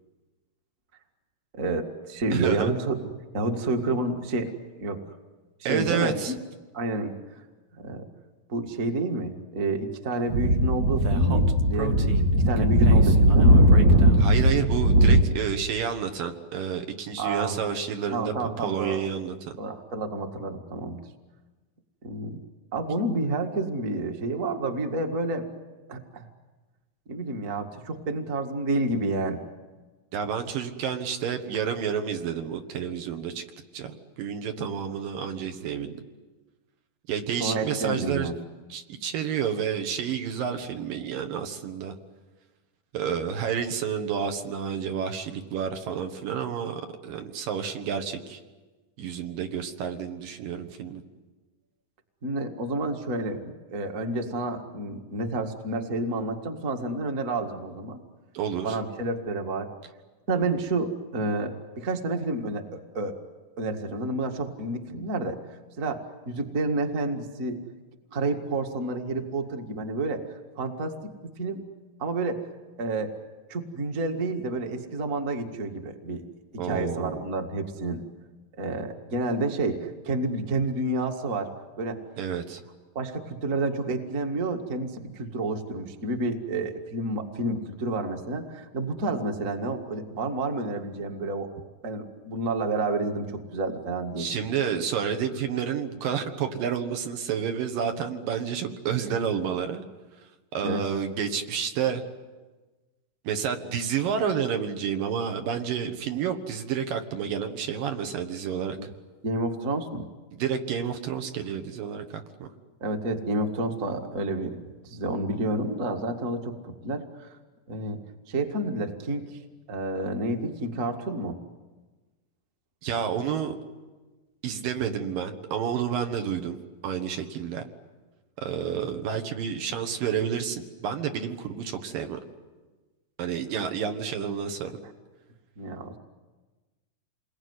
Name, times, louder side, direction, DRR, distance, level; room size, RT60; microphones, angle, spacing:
voice 1, 1.5-3.0 3.3-5.0 5.6-6.4 6.7-7.4 7.8-8.1 8.5-13.6 17.2-17.5 18.1-19.1 19.6-21.0 22.0-22.4 22.7-25.5 25.9-26.3 27.1-29.4 34.6-35.0 37.4-38.3 52.2-58.0 58.6-59.7 60.3-63.2 63.6-65.4 65.8-67.6 68.1-71.1 71.4-71.6 72.0-72.4 72.8-73.1 73.5-76.2 76.6-78.0 78.6-82.0 82.9-91.5 91.8-94.3 100.6-100.8 108.8-108.9 109.2-110.0 112.8-117.3 117.7-118.0 118.3-119.4 119.7-121.4 128.6-128.7 135.6-136.0, right 2 dB, 30° right, 4 dB, 1.5 m, -29 dB
voice 2, 2.3-2.7 5.6-6.3 14.2-19.3 30.1-33.4 33.7-36.0 37.1-38.3 38.7-42.0 42.9-48.4 49.0-51.0 58.3-58.8 76.6-77.2 82.2-82.6 94.2-99.8 100.5-102.0 103.2-108.9 110.3-112.5 122.8-123.6 124.4-127.7 128.4-132.2 133.2-134.7, right 7 dB, 75° right, 6 dB, 3.2 m, -30 dB
Speech / Wind, 10.3-15.2, equal, 60° right, 2.6 m, -18 dB
28.5 x 21.5 x 9.6 m, 1.3 s
omnidirectional pair, 4.0 m